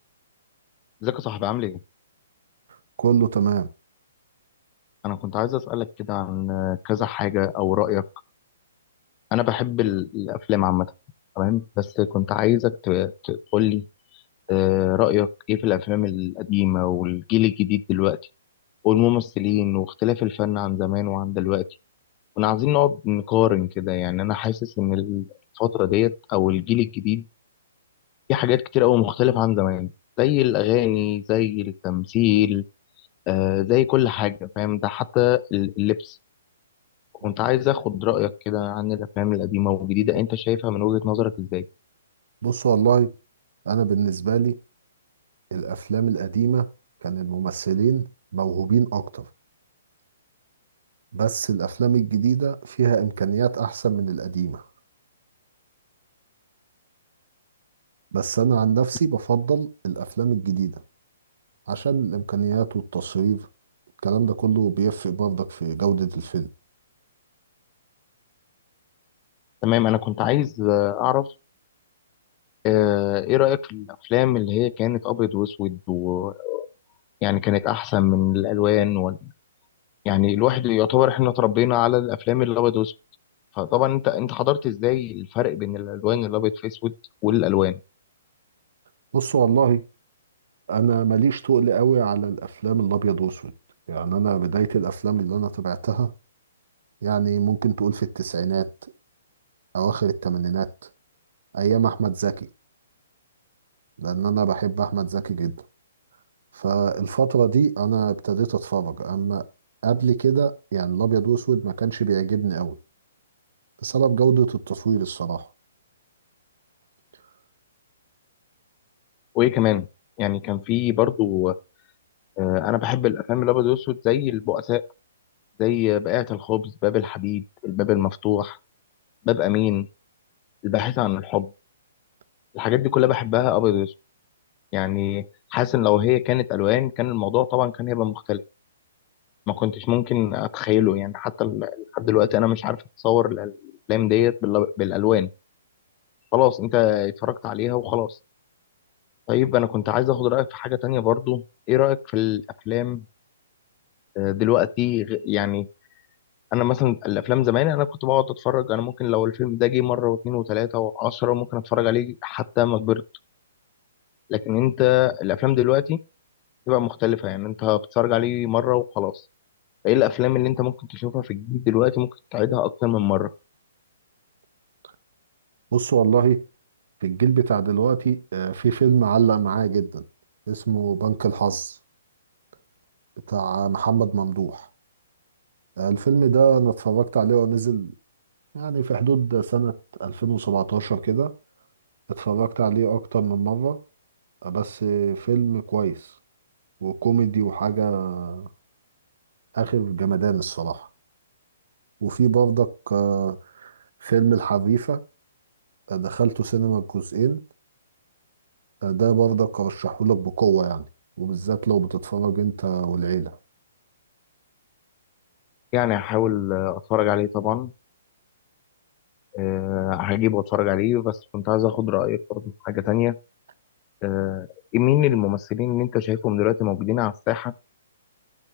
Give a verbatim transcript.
ازيك يا صاحبي عامل ايه؟ كله تمام. انا كنت عايز اسألك كده عن كذا حاجة او رأيك. انا بحب ال- الافلام عامة. تمام، بس كنت عايزك تقول لي رأيك ايه في الافلام القديمة والجيل الجديد دلوقتي، والممثلين واختلاف الفن عن زمان وعن دلوقتي. كنا عايزين نقعد نقارن كده، يعني انا حاسس ان الفترة ديت او الجيل الجديد في حاجات كتير قوي مختلفة عن زمان، زي الاغاني، زي التمثيل، آه زي كل حاجة، فاهم؟ ده حتى اللبس. كنت عايز اخد رأيك كده عن الافلام القديمة والجديدة، انت شايفها من وجهة نظرك ازاي؟ بص والله، انا بالنسبه لي الافلام القديمه كان الممثلين موهوبين اكتر، بس الافلام الجديده فيها امكانيات احسن من القديمه. بس انا عن نفسي بفضل الافلام الجديده عشان الامكانيات والتصوير، الكلام ده كله بيفرق برضك في جوده الفيلم. تمام، انا كنت عايز آه، اعرف آه، ايه رأيك في الافلام اللي هي كانت ابيض واسود، ويعني كانت احسن من الالوان ولا؟ يعني الواحد يعتبر احنا اتربينا على الافلام الابيض واسود، فطبعا انت انت حضرت ازاي الفرق بين الالوان الابيض في اسود والالوان؟ بص والله، انا ماليش تقل قوي على الافلام الابيض واسود. يعني انا بدايه الافلام اللي انا تابعتها يعني ممكن تقول في التسعينات، اواخر الثمانينات، ايام احمد زكي، لان انا بحب احمد زكي جدا. فالفتره دي انا ابتديت اتفرج، اما قبل كده يعني الابيض واسود ما كانش بيعجبني قوي بسبب جوده التصوير الصراحه. وايه كمان؟ يعني كان في برضو آه، انا بحب الافلام الابيض واسود زي البؤساء، زي بائعة الخبز، باب الحديد، الباب المفتوح، باب امين، الباحثة عن الحب. الحاجات دي كلها بحبها ابيض واسود. يعني حاسس ان لو هي كانت الوان كان الموضوع طبعا كان هيبقى مختلف. ما كنتش ممكن اتخيله، يعني حتى ال- لحد دلوقتي انا مش عارف اتصور الافلام ديت بال- بالالوان. خلاص انت اتفرجت عليها وخلاص. طيب انا كنت عايز اخد رايك في حاجه تانية برضو. ايه رايك في الافلام آه، دلوقتي؟ غ- يعني انا مثلا الافلام زمان انا كنت بقعد اتفرج، انا ممكن لو الفيلم ده جه مره واثنين وثلاثه وعشرة ممكن اتفرج عليه حتى ما كبرت. لكن انت الافلام دلوقتي تبقى مختلفة، يعني انت بتتفرج عليه مرة وخلاص. ايه الافلام اللي انت ممكن تشوفها في الجديد دلوقتي ممكن تعيدها اكتر من مرة؟ بص والله، في الجيل بتاع دلوقتي آه، في فيلم علق معايا جدا اسمه بنك الحظ بتاع محمد ممدوح. آه، الفيلم ده انا اتفرجت عليه ونزل يعني في حدود سنة ألفين وسبعتاشر كده. اتفرجت عليه اكتر من مرة، آه، بس فيلم كويس وكوميدي وحاجة آخر جمدان الصراحة. وفي برضك آه، فيلم الحريفة، آه، دخلته سينما الجزئين. آه، ده برضك أرشحهولك بقوة يعني، وبالذات لو بتتفرج أنت والعيلة. يعني هحاول آه، اتفرج عليه طبعا. أه هجيبه واتفرج عليه، بس كنت عايز اخد رأيك برضه في حاجة تانية. أه إيه مين الممثلين اللي انت شايفهم دلوقتي موجودين على الساحة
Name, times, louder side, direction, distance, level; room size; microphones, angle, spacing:
voice 1, 1.0-1.8 5.0-8.0 9.3-10.9 11.4-13.9 14.5-18.2 18.8-21.6 22.4-25.3 25.6-27.2 28.3-29.9 30.2-32.6 33.3-36.2 37.2-41.6 69.6-71.3 72.6-76.7 77.2-79.3 80.1-82.9 83.6-86.9 87.2-87.7 119.3-119.9 120.2-121.5 122.4-124.8 125.6-128.6 129.3-129.9 130.6-131.5 132.5-133.9 134.7-135.3 135.5-138.4 139.5-142.8 143.0-145.3 146.3-148.2 149.3-151.4 151.7-153.0 154.2-155.7 156.5-163.0 164.3-166.0 166.7-169.1 169.8-173.3 215.7-217.7 219.3-223.1 224.0-224.5 224.7-227.5, left 15 dB, 25° left, 0.5 m, -22 dB
voice 2, 3.0-3.7 37.2-37.3 42.4-43.1 43.7-44.6 45.5-46.7 47.0-48.1 48.3-49.2 51.1-54.6 58.1-60.7 61.7-63.5 64.0-66.5 89.1-89.9 90.7-93.5 93.9-96.1 97.0-98.7 99.7-100.7 101.5-102.5 104.0-105.5 106.5-109.4 109.8-112.8 113.8-115.5 175.7-176.4 177.0-180.0 180.5-181.8 183.3-184.7 185.8-187.9 188.5-191.3 192.1-193.8 194.4-196.1 196.8-198.5 199.5-200.9 202.0-203.4 203.6-203.7 204.0-205.0 205.9-207.4 208.8-210.8 211.2-213.4, right 8 dB, 65° right, 0.8 m, -22 dB
12.0 x 6.7 x 3.2 m
hypercardioid pair, 160°, 0 cm